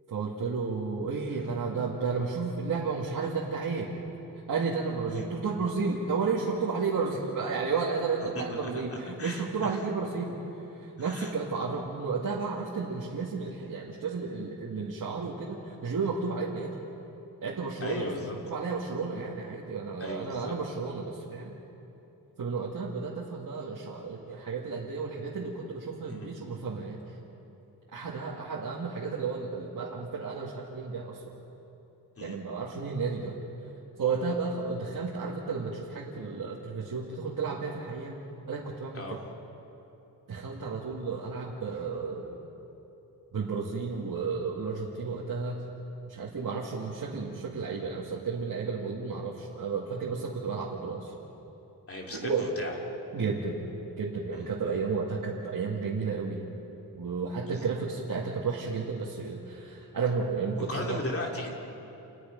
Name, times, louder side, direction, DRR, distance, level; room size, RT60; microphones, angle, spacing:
voice 1, 0.1-3.9 4.5-10.4 10.8-16.7 17.4-18.1 18.5-21.5 22.4-27.0 27.9-31.4 32.2-33.4 34.0-38.2 38.5-39.2 40.3-42.3 43.3-45.6 46.1-51.1 52.1-52.5 53.1-53.6 54.0-56.4 57.0-61.0, right 4 dB, 50° right, -4 dB, 2.2 m, -32 dB
voice 2, 8.2-9.8 11.0-11.3 17.8-18.3 20.0-20.6 26.1-26.3 32.2-32.4 38.9-39.2 51.9-52.8 54.3-54.5 57.3-57.6 60.6-61.5, left 2 dB, 35° left, 0 dB, 2.7 m, -38 dB
29.0 x 20.0 x 5.3 m, 3.0 s
wide cardioid pair, 140°, 40 cm